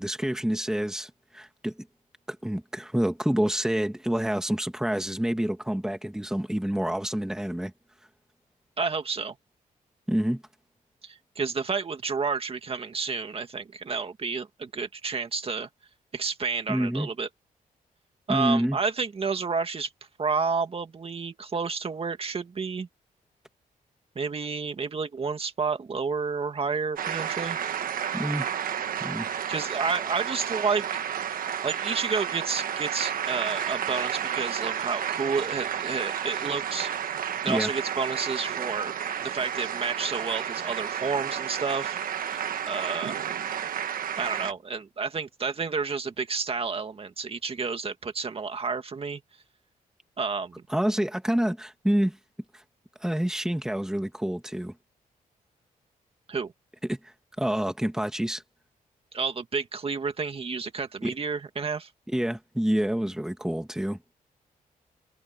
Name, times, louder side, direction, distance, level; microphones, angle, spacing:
voice 1, 0.0-1.7 2.3-7.7 10.1-10.4 16.7-17.1 18.3-18.8 28.1-28.5 29.0-29.3 37.5-37.7 42.3-42.4 50.7-52.2 52.5-52.6 53.0-54.7 56.9-58.4 61.0-61.1 62.1-64.0, right 1 dB, 5° right, 2.2 m, -28 dB
voice 2, 8.8-9.3 11.0-15.7 16.1-17.3 18.3-19.9 20.2-22.9 24.2-27.6 29.5-30.9 31.6-36.9 37.4-38.9 39.2-42.0 42.7-43.2 44.2-49.2 50.2-50.6 56.3-56.5 59.1-61.9, right 5 dB, 40° right, 2.1 m, -30 dB
sound 1, 27.0-44.5, right 9 dB, 75° right, 1.4 m, -31 dB
cardioid pair, 105°, 15 cm